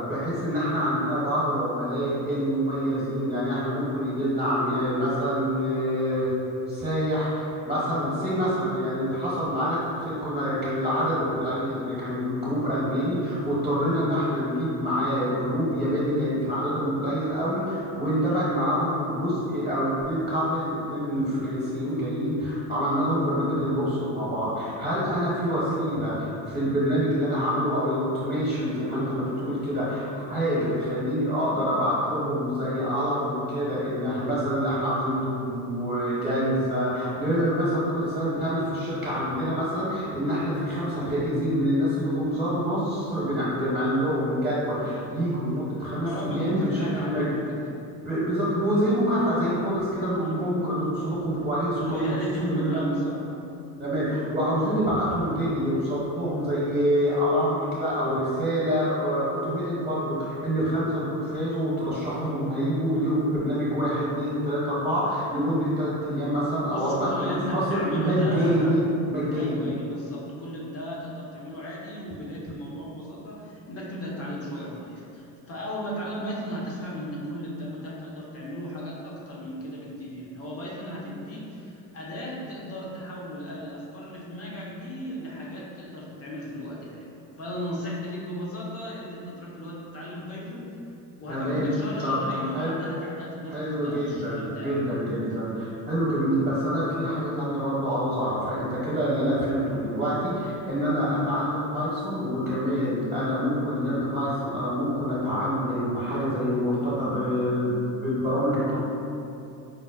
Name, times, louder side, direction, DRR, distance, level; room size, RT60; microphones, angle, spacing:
voice 1, 0.1-6.3 6.7-47.3 48.0-52.1 52.4-52.9 53.8-68.8 69.1-69.7 91.3-91.7 92.0-92.7 93.5-108.8, equal, 15° right, -9 dB, 1.0 m, -26 dB
voice 2, 45.9-47.8 50.2-50.4 51.8-53.3 66.6-68.7 69.3-87.1 87.4-90.8 91.2-94.8, equal, 35° left, -4 dB, 0.8 m, -35 dB
5.2 x 2.0 x 2.3 m, 2.7 s
supercardioid pair, 115°, 43 cm